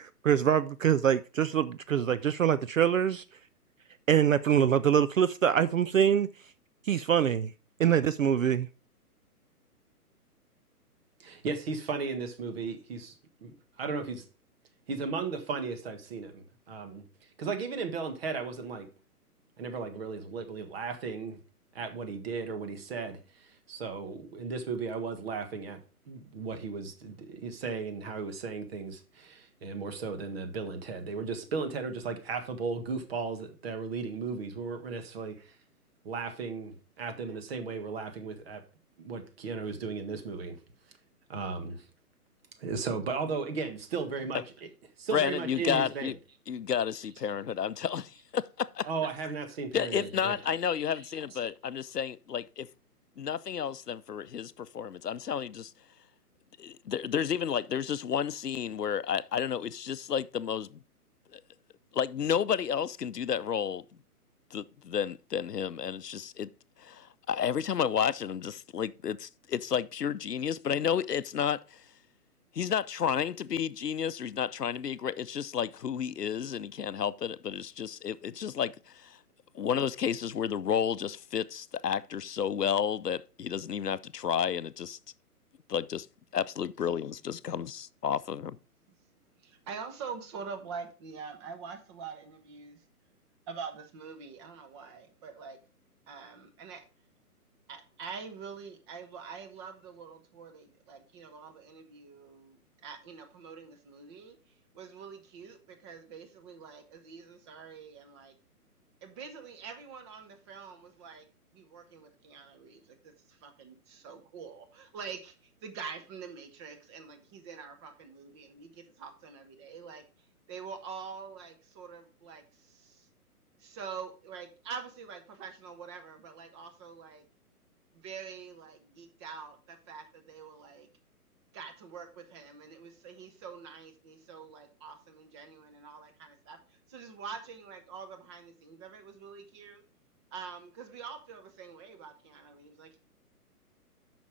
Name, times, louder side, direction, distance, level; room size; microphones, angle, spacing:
voice 1, 0.0-3.2 4.1-6.3 6.9-7.5 7.8-8.7, right 9 dB, 60° right, 0.5 m, -24 dB
voice 2, 11.2-13.2 13.4-14.2 14.9-17.0 17.4-18.9 19.6-21.4 21.8-25.8 26.1-35.5 36.0-38.6 39.0-40.6 41.3-41.8 42.6-44.7 45.0-46.1 48.8-50.4 50.9-51.0, right 4 dB, 40° right, 1.7 m, -35 dB
voice 3, 45.1-46.1 46.5-48.9 49.7-52.7 53.2-55.7 56.6-60.8 61.3-61.4 61.9-63.8 64.5-66.5 66.8-71.8 72.5-79.2 79.5-85.0 85.7-86.1 86.3-88.6, left 8 dB, 90° left, 0.6 m, -31 dB
voice 4, 89.4-92.8 93.5-95.6 96.1-96.8 97.7-102.6 102.8-104.4 104.7-108.3 109.0-111.3 111.5-112.8 113.3-115.3 115.6-120.0 120.5-123.0 123.6-127.2 127.9-130.9 131.5-136.6 136.9-139.8 140.3-143.0, right 6 dB, 20° right, 0.9 m, -45 dB
8.5 x 6.0 x 4.8 m
figure-of-eight pair, 135°, 46 cm